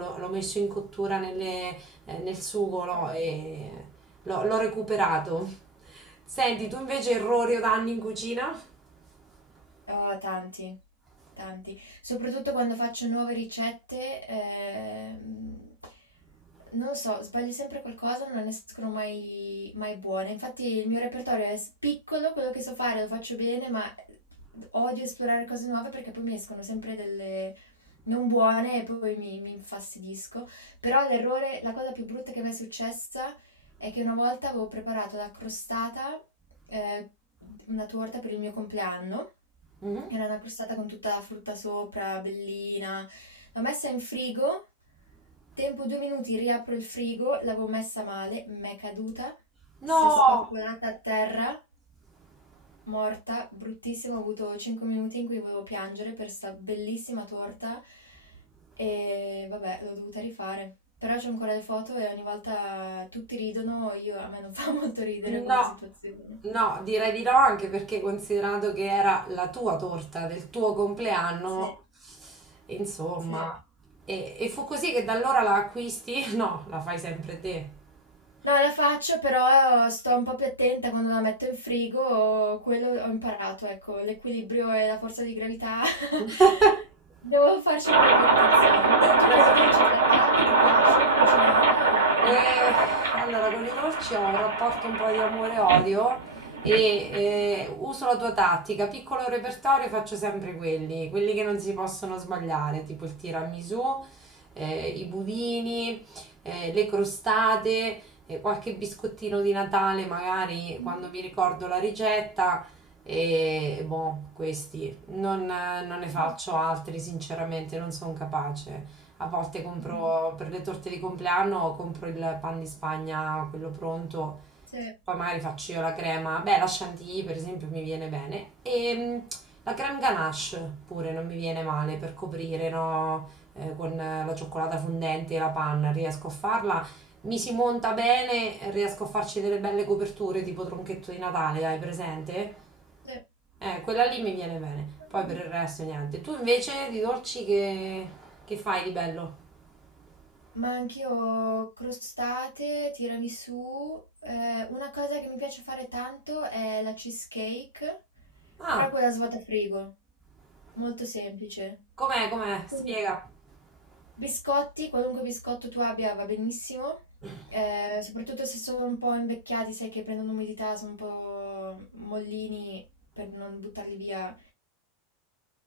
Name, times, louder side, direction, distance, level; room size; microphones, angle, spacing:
voice 1, 0.0-3.9 4.2-5.6 5.8-8.7 39.8-40.1 49.8-50.5 65.2-65.7 66.4-72.4 72.7-73.6 74.1-77.7 86.2-86.9 89.0-89.4 92.2-96.3 96.6-112.7 113.1-124.4 125.1-142.6 143.6-149.4 158.6-158.9 162.0-163.2 167.2-167.4, right 3 dB, 20° right, 0.6 m, -28 dB
voice 2, 9.9-10.8 11.4-15.9 16.7-23.9 24.5-27.6 28.1-33.3 33.8-36.2 36.7-37.1 37.4-39.3 40.1-44.6 45.6-49.3 50.0-51.6 52.9-58.2 58.8-60.7 61.0-65.6 66.1-66.4 71.6-71.7 73.3-73.5 78.4-86.5 87.2-92.4 110.8-111.1 116.0-116.3 119.9-120.1 124.7-124.9 143.0-143.2 145.0-145.3 150.5-158.0 158.7-159.9 160.8-161.8 162.7-162.9 164.2-167.0 167.5-172.8 173.2-174.3, equal, 90° left, 0.9 m, -30 dB
sound 1, 87.8-97.6, right 3 dB, 75° right, 0.7 m, -22 dB
2.4 x 2.1 x 2.4 m
figure-of-eight pair, 85°, 0 cm